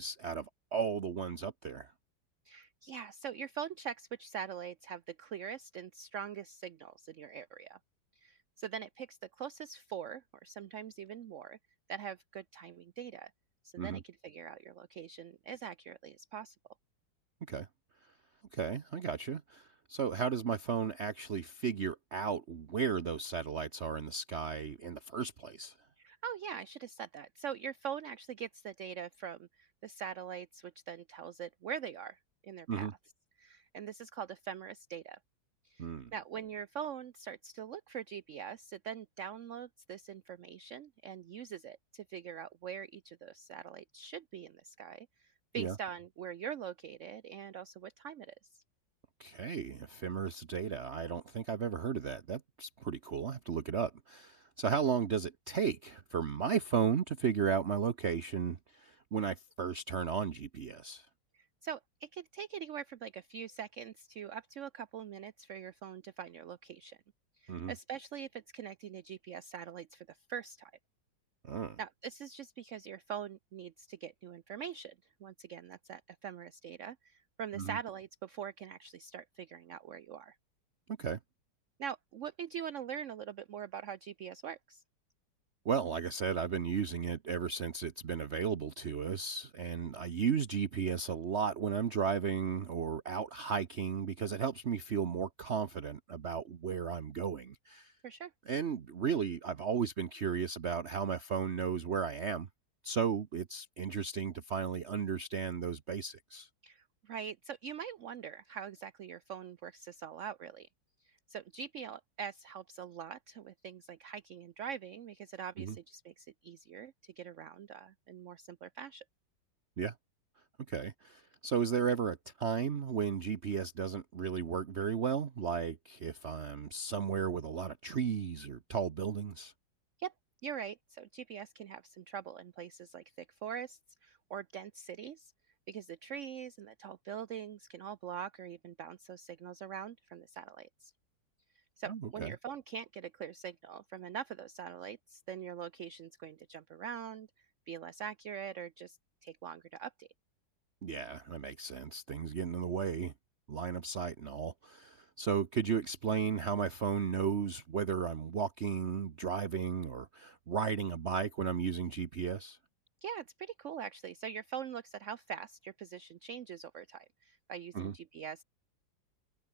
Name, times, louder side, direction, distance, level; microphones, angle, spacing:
voice 1, 0.0-1.9 13.8-14.0 17.5-17.7 18.5-25.7 32.7-32.9 35.8-36.1 45.6-45.7 49.2-61.1 67.5-67.7 71.4-71.8 77.5-77.8 80.9-81.2 85.6-97.9 98.5-102.5 102.8-106.5 115.6-115.8 119.8-119.9 120.7-129.5 141.9-142.3 150.8-153.1 153.5-162.6 167.7-167.9, right 7 dB, 45° right, 1.0 m, -34 dB
voice 2, 2.4-7.8 8.1-11.6 11.9-13.3 13.6-16.6 26.0-32.9 33.4-35.2 35.6-48.6 61.3-67.0 67.3-70.7 71.8-74.9 75.2-80.4 81.8-84.8 98.0-98.3 106.6-110.7 111.0-119.0 130.0-130.1 130.4-135.3 135.7-140.9 141.8-147.3 147.7-150.1 163.0-168.4, right 8 dB, 65° right, 0.7 m, -43 dB
omnidirectional pair, 2.0 m